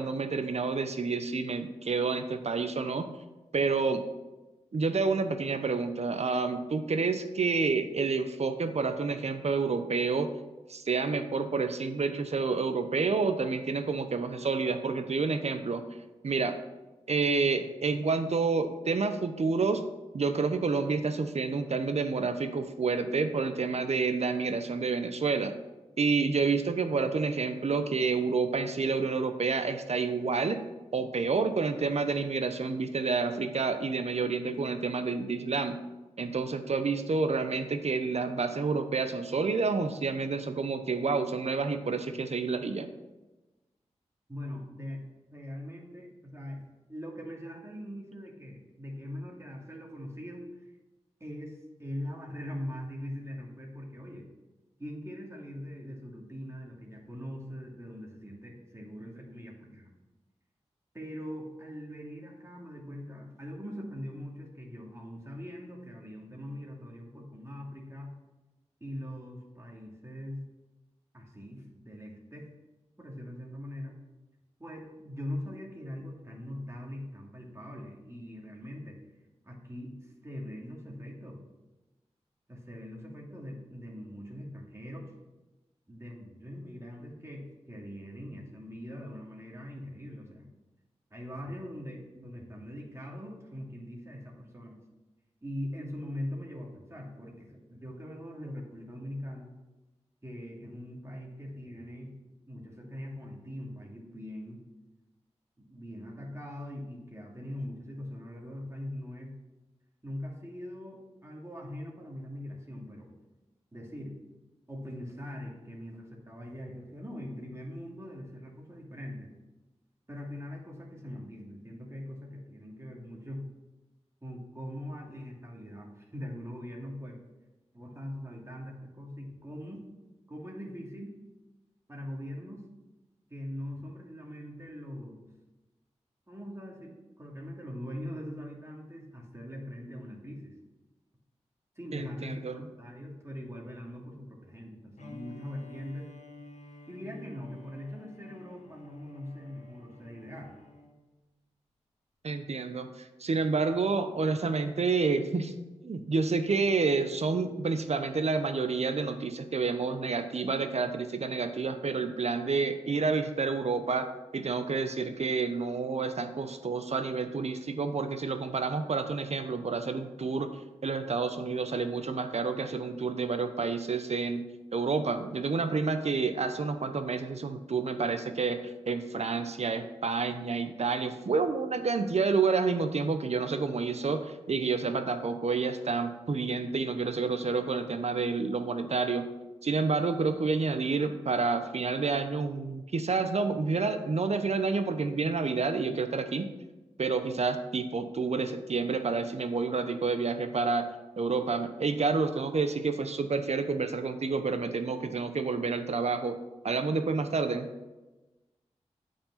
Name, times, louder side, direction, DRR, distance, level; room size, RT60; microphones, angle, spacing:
voice 1, 0.0-3.1 3.5-4.0 4.7-10.3 10.7-15.8 16.2-16.5 17.1-19.8 20.1-25.5 26.0-30.6 30.9-35.8 36.2-42.9 141.9-142.6 152.2-155.5 155.8-164.1 164.3-170.6 170.8-174.4 174.7-189.3 189.6-196.5 197.0-200.9 201.2-206.4 206.6-207.7, right 4 dB, 65° right, 9 dB, 0.9 m, -29 dB
voice 2, 44.3-45.0 45.3-46.6 46.9-50.7 51.2-54.2 54.8-59.9 60.9-68.1 68.8-70.4 71.1-72.5 73.0-74.0 74.6-79.0 79.5-81.4 82.5-85.1 85.9-90.5 91.1-94.8 95.4-99.5 100.2-102.1 102.5-104.6 105.6-109.3 110.0-113.1 113.7-114.2 114.7-119.3 120.1-123.4 124.2-127.2 127.7-129.8 130.3-131.1 131.9-132.7 133.3-135.2 136.3-140.5 141.8-146.1 146.9-150.5, left 1 dB, 25° right, -2 dB, 2.6 m, -41 dB
Bowed string instrument, 145.0-151.0, left 1 dB, 75° left, 1.0 m, -50 dB
8.8 x 5.4 x 5.7 m, 1.1 s
cardioid pair, 40°, 12 cm